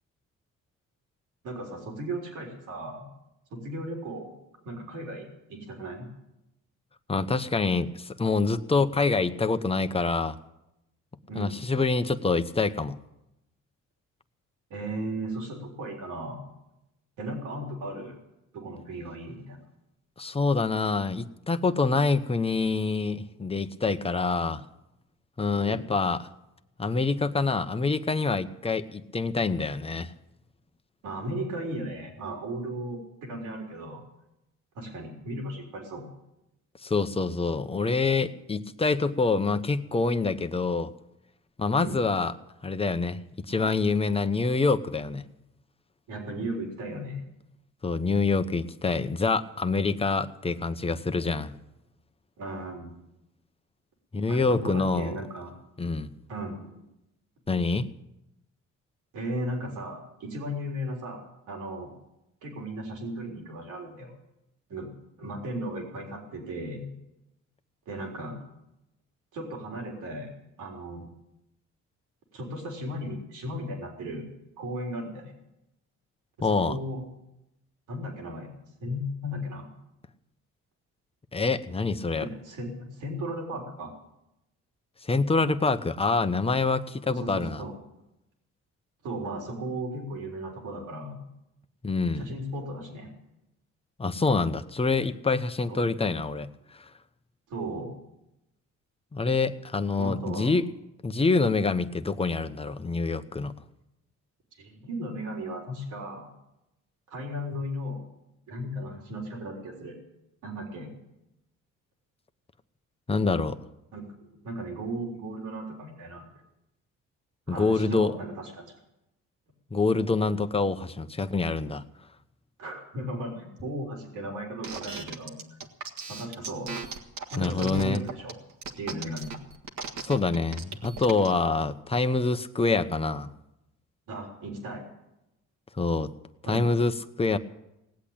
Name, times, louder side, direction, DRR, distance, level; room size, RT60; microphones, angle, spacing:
voice 1, 1.4-3.0 3.5-4.3 4.7-6.1 11.3-11.6 14.7-16.4 17.2-18.2 18.5-19.6 25.4-25.8 31.0-34.0 34.7-36.1 41.8-42.0 46.1-47.2 52.4-53.0 54.3-55.6 56.3-56.8 59.1-61.9 62.4-64.1 64.7-64.9 65.2-66.8 67.9-68.4 69.3-70.3 70.6-71.1 72.3-74.3 74.6-75.3 76.4-77.0 77.9-78.5 78.8-79.7 82.2-83.9 87.1-87.7 89.0-91.2 92.1-93.1 95.7-95.8 97.5-97.9 100.0-100.5 104.5-106.3 107.1-108.0 108.5-109.9 110.4-110.9 113.9-116.3 117.5-118.7 122.6-125.4 126.1-126.7 127.3-128.3 128.7-129.3 134.1-134.8 136.4-136.8, right 1 dB, 85° right, 0 dB, 3.8 m, -36 dB
voice 2, 7.1-10.4 11.3-13.0 20.2-24.6 25.4-26.2 26.8-30.1 36.8-40.9 41.6-42.3 42.6-43.2 43.5-45.3 47.8-51.5 54.1-55.1 55.8-56.1 57.5-57.9 76.4-76.8 81.3-82.3 85.0-87.6 91.8-92.3 94.0-96.9 99.1-100.6 101.0-103.5 113.1-113.6 117.5-118.1 119.7-121.8 127.4-128.0 130.0-133.3 135.8-136.1 136.5-137.4, left 3 dB, 20° left, 10 dB, 1.0 m, -26 dB
sound 1, 124.6-131.3, right 5 dB, 65° right, 1.9 m, -37 dB
18.0 x 8.3 x 8.8 m, 0.89 s
cardioid pair, 90°, 30 cm